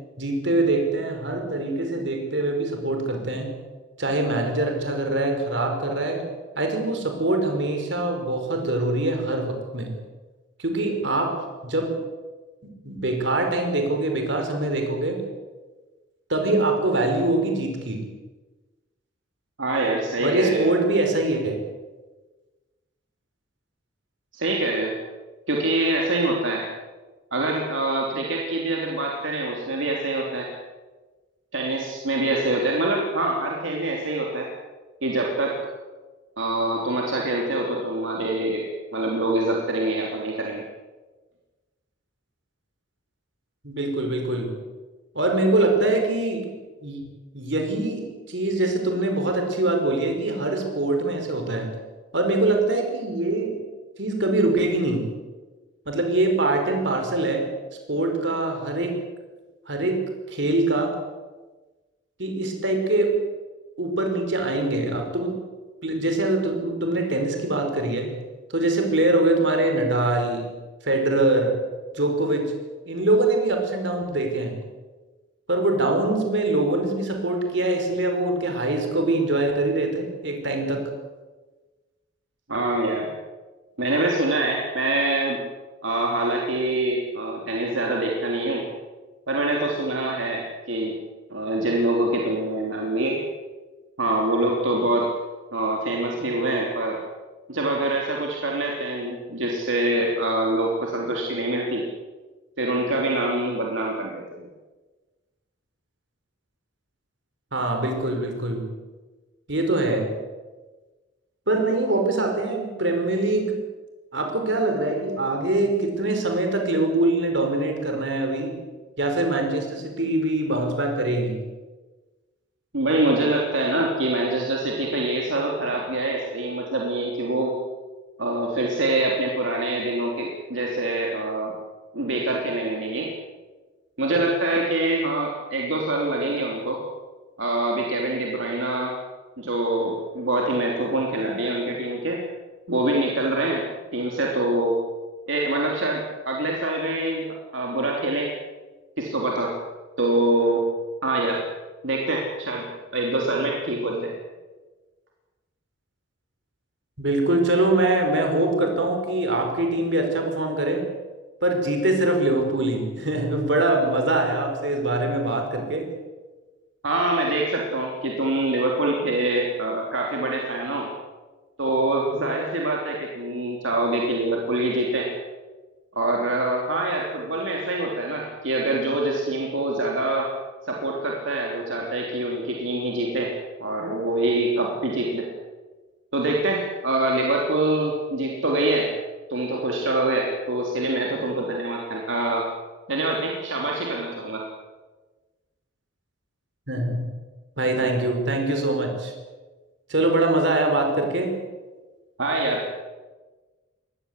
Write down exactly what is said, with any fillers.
जीतते हुए देखते हैं, हर तरीके से देखते हुए भी सपोर्ट करते हैं। चाहे मैनेजर अच्छा कर रहा है, खराब कर रहा है, आई थिंक वो सपोर्ट हमेशा बहुत ज़रूरी है हर वक़्त में। क्योंकि आप जब बेकार टाइम देखोगे, बेकार समय देखोगे, तभी आपको वैल्यू होगी जीत की। हाँ यार, सही और ये कह रहे हो। स्पोर्ट भी ऐसा ही है। सही कह रहे हो, क्योंकि ऐसा ही होता है। अगर क्रिकेट की भी अगर बात करें, उसमें भी ऐसा ही होता है। टेनिस में भी ऐसा ही होता है, मतलब हाँ, हर खेल में ऐसा ही होता है कि जब तक अ, तुम अच्छा खेलते हो तो तुम्हारे मतलब लोग इज्जत करेंगे या तो नहीं करेंगे। बिल्कुल, बिल्कुल। और मेरे को लगता है कि य यही चीज़, जैसे तुमने बहुत अच्छी बात बोली है कि हर स्पोर्ट में ऐसे होता है, और मेरे को लगता है कि ये चीज़ कभी रुकेगी नहीं। मतलब ये पार्ट एंड पार्सल है स्पोर्ट का, हर एक हर एक खेल का, कि इस टाइप के ऊपर नीचे आएँगे। अब तुम प्ले जैसे अगर तुम तुमने टेनिस की बात करी है, तो जैसे प्लेयर हो गए तुम्हारे नडाल, फेडरर, जोकोविच, इन लोगों ने भी अप्स एंड डाउन्स देखे हैं। पर वो डाउन्स में लोगों ने भी सपोर्ट किया है, इसलिए वो उनके हाइज़ को भी एन्जॉय कर ही रहे थे एक टाइम तक। हाँ यार, मैंने भी सुना है। मैं अ, हालांकि अ, टेनिस ज्यादा देखता नहीं हूँ, पर मैंने तो सुना है कि अ, जिन लोगों की तुमने नाम लिए, हाँ वो लोग तो बहुत फेमस भी हुए हैं। पर जब अगर ऐसा कुछ कर लेते हैं जिससे अ, लोग को संतुष्टि नहीं मिलती, फिर उनका भी नाम बदनाम कर देते हैं। हाँ, बिल्कुल, बिल्कुल। ये तो है। पर नहीं, वापस आते हैं प्रीमियर लीग। आपको क्या लग रहा है कि आगे कितने समय तक लिवरपूल ने डोमिनेट करना है अभी, या फिर मैनचेस्टर सिटी भी बाउंस बैक करेगी? भाई मुझे लगता है ना कि मैनचेस्टर सिटी का ये साल खराब गया है, इसका ये मतलब नहीं है कि वो अ, फिर से अपने पुराने दिनों के जैसे अ, बेकार खेलने लगेंगे। मुझे लगता है कि हाँ, एक दो साल लगेंगे उनको। अ, अभी केविन डी ब्रुयना, जो बहुत ही महत्वपूर्ण खिलाड़ी हैं उनके टीम के, वो भी निकल रहे हैं टीम से। तो ए, मतलब शायद अगले साल भी अ, बुरा खेलें, किसको पता। तो हाँ यार, देखते हैं, शायद एक दो साल में ठीक हो जाए। बिल्कुल, चलो मैं मैं होप करता हूँ कि आपकी टीम भी अच्छा परफॉर्म करे, पर जीते सिर्फ लिवरपूल ही। बड़ा मज़ा आया आपसे इस बारे में बात करके। हाँ, मैं देख सकता हूँ कि तुम लिवरपूल के अ, काफी बड़े फैन हो, तो जाहिर सी बात है कि तुम चाहोगे कि लिवरपूल ही जीते। और अ, हाँ यार, फुटबॉल में ऐसा ही होता है ना कि अगर जो जिस टीम को ज्यादा सपोर्ट करता है, वो चाहता है कि उनकी टीम ही जीते और वो ही कप भी जीत ले। तो देखते हैं। अ, लिवरपूल जीत तो गई है, तुम तो खुश रहोगे, तो उसके लिए मैं तो तुमको धन्यवाद कर अ, धन्यवाद नहीं, शाबाशी करना चाहूंगा। भाई, thank you, thank you so much. चलो, बड़ा मज़ा आया बात करके। हाँ यार।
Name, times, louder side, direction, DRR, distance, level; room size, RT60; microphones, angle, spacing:
voice 1, 0.2-3.5 4.0-6.2 6.6-9.9 10.6-12.0 12.8-15.2 16.3-18.1 20.2-21.6 43.6-44.5 45.1-46.5 46.8-47.1 47.3-51.7 52.1-53.6 54.0-55.1 55.9-57.5 57.9-59.0 59.7-60.0 60.3-61.0 62.2-63.2 63.8-65.4 65.8-68.1 68.5-70.5 70.8-71.6 71.9-72.5 72.9-74.5 75.5-80.9 107.5-108.7 109.5-110.1 111.5-113.6 114.1-118.5 119.0-121.4 157.0-160.9 161.4-165.9 196.7-197.1 197.6-199.1 199.9-201.3, right 2 dB, 65° right, 4 dB, 5.4 m, -23 dB
voice 2, 19.6-20.7 24.3-24.9 25.5-26.6 27.3-30.5 31.5-34.5 35.0-35.6 36.4-38.6 38.9-40.6 82.5-83.1 83.8-85.4 85.8-88.6 89.3-90.9 91.3-93.2 94.0-95.1 95.5-97.0 97.5-101.8 102.6-104.5 122.7-127.5 128.2-131.5 131.9-133.1 134.0-136.8 137.4-138.9 139.4-142.2 142.7-143.6 143.9-144.8 145.3-148.3 149.0-149.5 150.0-150.6 151.0-151.4 151.8-152.6 152.9-154.1 166.8-170.9 171.6-175.1 175.9-180.3 180.6-183.3 183.6-185.2 186.1-188.9 189.3-192.4 192.9-194.4 202.2-202.7, right 2 dB, 80° right, -1 dB, 3.5 m, -25 dB
23.5 x 19.0 x 8.3 m, 1.2 s
head